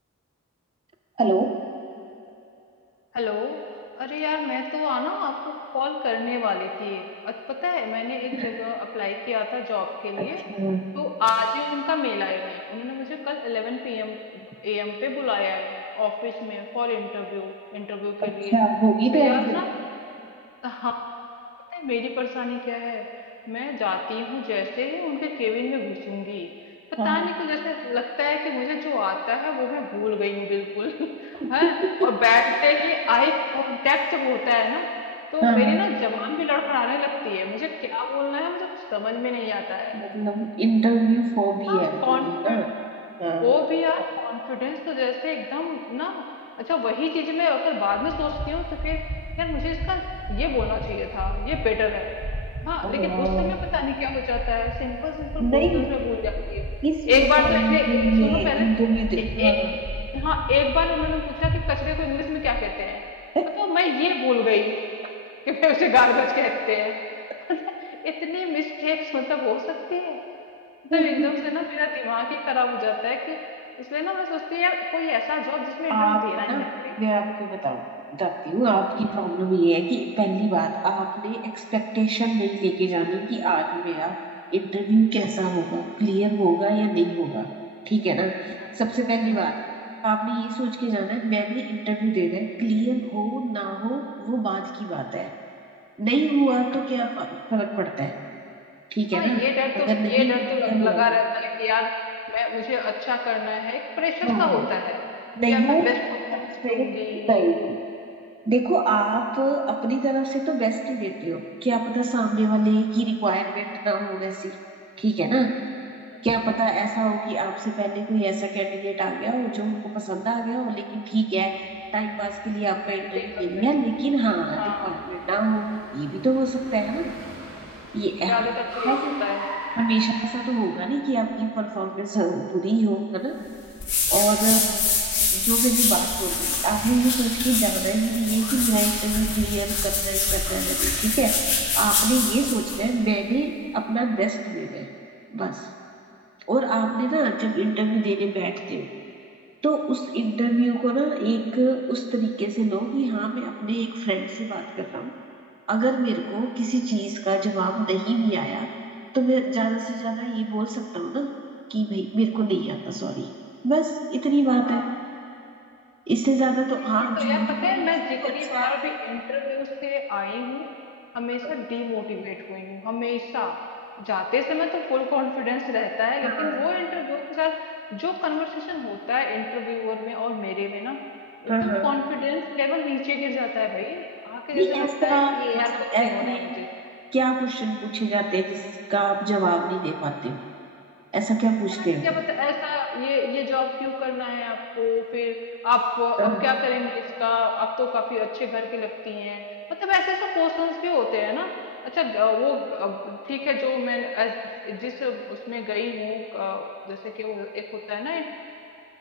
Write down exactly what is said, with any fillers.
Hello. Hello. अरे यार, मैं तो आना आपको कॉल करने वाली थी। अ- पता है, मैंने एक जगह अप्लाई किया था जॉब के लिए। अच्छा। तो आज ही उनका मेल आया है। उन्होंने मुझे कल eleven P M A M पे बुलाया है ऑफिस में फॉर इंटरव्यू इंटरव्यू के लिए। अच्छा, होगी तो तैयारी यार फिर? ना, हाँ, पता है मेरी परेशानी क्या है। मैं जाती हूँ, जैसे ही उनके केबिन में घुसूंगी, पता हाँ। नहीं क्यों जैसे लगता है कि मुझे जो आता है वो मैं भूल गई हूँ बिल्कुल। है। और बैठते ही आई कांटेक्ट जब होता है ना, तो हाँ मेरी हाँ। ना जबान भी लड़खड़ाने लगती है। मुझे क्या बोलना है मुझे कुछ समझ में नहीं आता है। मतलब इंटरव्यू हाँ, फोबिया है तुम्हें ना? कॉन्फिड हाँ। वो भी यार, कॉन्फिडेंस तो जैसे एकदम ना। अच्छा, वही चीज मैं अगर बाद में सोचती हूँ तो फिर यार मुझे इसका ये बोलना चाहिए था, ये बेटर है। हाँ, लेकिन उस समय हाँ। पता नहीं क्या हो जाता है, सिंपल सिंपल नहीं, क्वेश्चंस में भूल जाती है। किसी एक बार तो काम इन्हें के लिए सुनो पहले, इंटरव्यू दे। ए, हाँ हाँ। एक हाँ, एक बार उन्होंने पूछा कि कचरे को इंग्लिश में क्या कहते हैं। तो मैं ये भूल गई कि मैं उसे गार्बेज कहते हैं। इतनी मिस्टेक्स मतलब हो सकती है। मतलब एकदम से ना मेरा दिमाग ही खराब हो जाता है कि इसलिए ना मैं सोचती हूँ यार कोई ऐसा जॉब जिसमें इंटरव्यू आप देना ही ना, ना पड़े। मैं आपको बताऊं बताती हूँ, आपकी प्रॉब्लम ये है कि पहली बात आपने एक्सपेक्टेशन नहीं लेके जानी कि आज मेरा इंटरव्यू कैसा होगा, क्लियर होगा या नहीं होगा। ठीक है ना? सबसे पहली हम्म। बात, आपने ये सोच के जाना है मैंने इंटरव्यू देना है, क्लियर हो ना हो वो बात की बात है। नहीं हुआ तो क्या फ- फर्क पड़ता है? ठीक है हाँ, ना? ये डर तो अगर ये नहीं डर तो लग, क्लियर हुआ लगा तो रहता है कि यार मैं मुझे अच्छा करना है, एक प्रेशर सा हाँ, होता है कि यार मैं नहीं बेस्ट परफॉर्मेंस नहीं दूंगी। नहीं, देखो आप अपनी तरफ से तो बेस्ट ही देते हो, क्या पता सामने वाले की रिक्वायरमेंट ना हो वैसी। ठीक है ना? क्या पता ऐसा हो कि आपसे पहले कोई ऐसा कैंडिडेट आ गया हो जो उनको पसंद आ गया हो, लेकिन ठीक है, टाइम पास के लिए आपका दे इंटरव्यू ले सकते लिया, हैं। लेकिन हाँ हाँ, रिक्वायरमेंट ना हो। ये भी तो हो सकता है ना? ये ज्यादातर तो हमेशा यही से होता है। हमेशा ऐसा तो होगा नहीं कि आपकी परफॉर्मेंस बुरी हो, है ना? और जो मैंने बात बोली, आपने ये सोच के जाना ही नहीं है कि मेरा इंटरव्यू क्लियर करना ही करना है मैंने। ठीक है? आपने ये सोचना है मैंने अपना बेस्ट देना है, बस। और आपने ना जब इंटरव्यू देने बैठते हो तो उस इंटरव्यू को ना एक उस तरीके से लो कि हाँ मैं अपने एक फ्रेंड से बात कर रहा हूँ। अगर मेरे को किसी चीज का जवाब नहीं भी आया तो मैं ज्यादा से ज्यादा ये बोल सकता हूँ ना कि भाई मेरे को नहीं आता, सॉरी। बस इतनी बात है। हाँ, इससे ज्यादा तो हाँ, इसीलिए तो यार झूठ पता है बोलने मैं से तो जितनी अच्छा है। बार भी इंटरव्यू से आई हूँ, हमेशा डिमोटिवेट हुई हूँ हमेशा। जाते समय तो फुल कॉन्फिडेंस रहता है, लेकिन हाँ वो इंटरव्यू के साथ जो कन्वर्सेशन होता है इंटरव्यूअर में और मेरे में ना, हाँ एकदम हाँ। कॉन्फिडेंस लेवल नीचे गिर जाता है भाई। आके नहीं, जैसे लगता है ऐसा कि ये यार मतलब कुछ नहीं हो रहा ऐसे मुझे। क्या क्वेश्चन पूछे जाते हैं जिसका आप जवाब नहीं दे पाते हो? ऐसा क्या पता पूछते नहीं हैं क्या वो? बता ऐसा, ये ये जॉब क्यों करना है आपको, फिर आप अब हाँ क्या करेंगे इसका, आप तो काफी अच्छे घर की लगती हैं। मतलब ऐसे ऐसे क्वेश्चंस भी होते हैं ना। अच्छा, ग- वो अब ठीक है, जो मैं as- जिस उसमें गई हूँ, अ, जैसे कि वो एक होता है ना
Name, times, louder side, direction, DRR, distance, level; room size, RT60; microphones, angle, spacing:
voice 1, 1.2-1.5 8.3-8.5 10.2-10.8 18.2-19.6 27.0-27.3 31.3-31.7 32.0-32.1 32.8-32.9 35.4-35.8 39.9-42.7 43.2-43.6 44.0-44.1 52.8-53.5 55.4-55.9 56.8-59.7 63.4-63.5 70.9-71.3 75.9-76.7 77.0-77.8 78.1-84.2 84.5-87.5 87.9-89.5 90.0-95.3 96.0-98.1 98.9-99.4 99.9-100.4 100.7-101.0 104.2-104.7 105.4-106.2 106.6-106.9 107.3-107.8 108.5-114.5 115.0-115.6 116.2-121.5 121.9-127.1 127.9-128.5 128.8-129.2 129.7-133.4 134.1-134.7 135.3-144.9 145.3-145.7 146.5-148.9 149.6-155.1 155.7-158.7 159.1-161.3 161.7-163.3 163.6-164.9 166.1-167.9 168.2-168.7 171.4-171.5 176.2-176.7 181.5-181.9 184.5-185.6 185.9-186.6 187.1-188.6 188.9-190.4 191.1-192.2 196.2-196.4, right 3 dB, 25° right, 5 dB, 0.3 m, -24 dB
voice 2, 3.1-3.6 4.0-10.4 10.9-18.6 19.1-19.7 20.6-20.9 21.7-23.1 23.5-26.5 27.0-31.8 32.0-34.9 35.3-40.0 41.7-42.6 43.4-46.3 46.6-49.0 49.4-50.0 50.3-52.1 52.7-56.7 57.1-58.7 59.4-59.5 60.1-63.0 63.6-64.8 65.5-67.0 67.5-70.2 70.9-73.4 73.8-76.9 89.2-89.5 97.0-97.1 99.1-101.9 102.3-105.0 105.5-106.0 106.3-107.7 122.9-123.6 124.6-124.9 127.9-128.0 128.3-129.4 134.4-134.8 159.9-160.0 164.6-164.9 167.0-170.7 171.1-173.6 174.1-177.6 177.9-181.0 181.4-185.7 186.0-186.7 191.8-195.4 195.6-199.4 199.8-201.5 201.8-204.3 204.6-208.2, left 6 dB, 70° left, 5 dB, 0.3 m, -25 dB
sound 1, 47.9-62.6, right 1 dB, 65° right, 0.8 m, -32 dB
Car, 121.5-131.3, right 1 dB, 80° right, 1.4 m, -39 dB
sound 2, 133.8-142.8, left 4 dB, 55° left, 0.9 m, -24 dB
14.0 x 5.7 x 2.8 m, 2.7 s
head